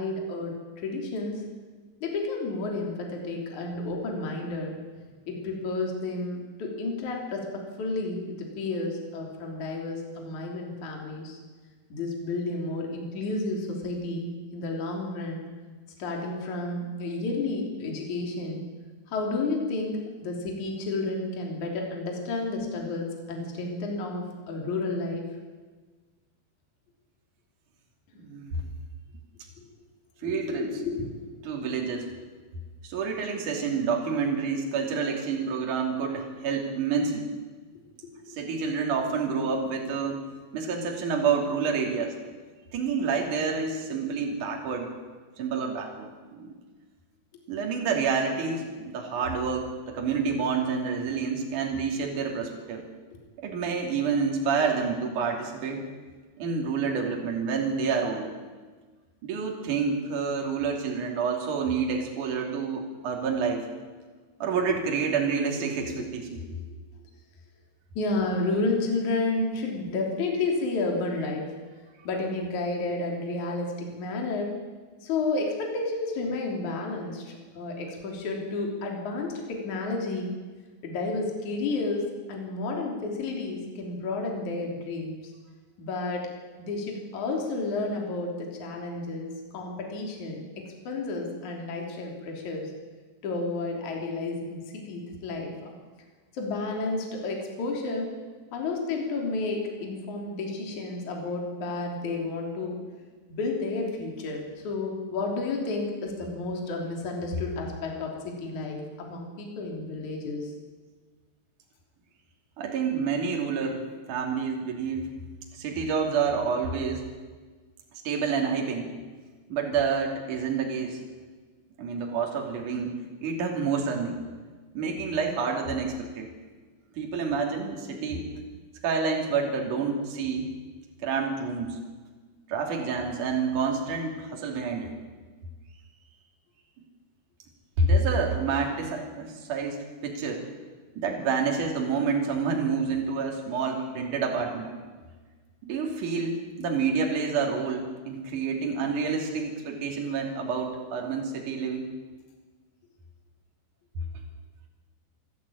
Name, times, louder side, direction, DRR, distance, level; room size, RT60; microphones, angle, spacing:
voice 1, 0.0-1.4 2.0-4.7 5.3-11.4 11.9-15.4 16.0-18.6 19.1-25.3 28.1-28.2 29.6-29.7 30.2-31.6 38.3-38.4 65.8-66.1 66.7-66.8 68.0-71.5 72.0-74.6 75.0-80.3 80.8-85.2 85.8-86.3 86.6-92.7 93.2-95.7 96.3-98.1 98.5-102.8 103.3-110.5, left 3 dB, 40° left, 0 dB, 4.3 m, -31 dB
voice 2, 28.2-28.7 30.2-30.7 31.4-32.1 32.8-37.3 38.3-40.3 40.5-42.2 42.7-44.9 45.4-46.5 47.5-52.8 53.4-55.8 56.4-58.3 59.2-63.7 64.4-66.4 112.6-115.2 115.5-117.1 118.0-118.9 119.5-121.0 121.8-122.9 123.2-124.2 124.7-126.3 126.9-128.3 128.8-130.5 131.0-131.8 132.5-134.9 137.8-140.4 141.0-144.7 145.6-151.9, right 5 dB, 45° right, 0 dB, 3.9 m, -28 dB
26.0 x 12.5 x 8.8 m, 1.4 s
omnidirectional pair, 5.7 m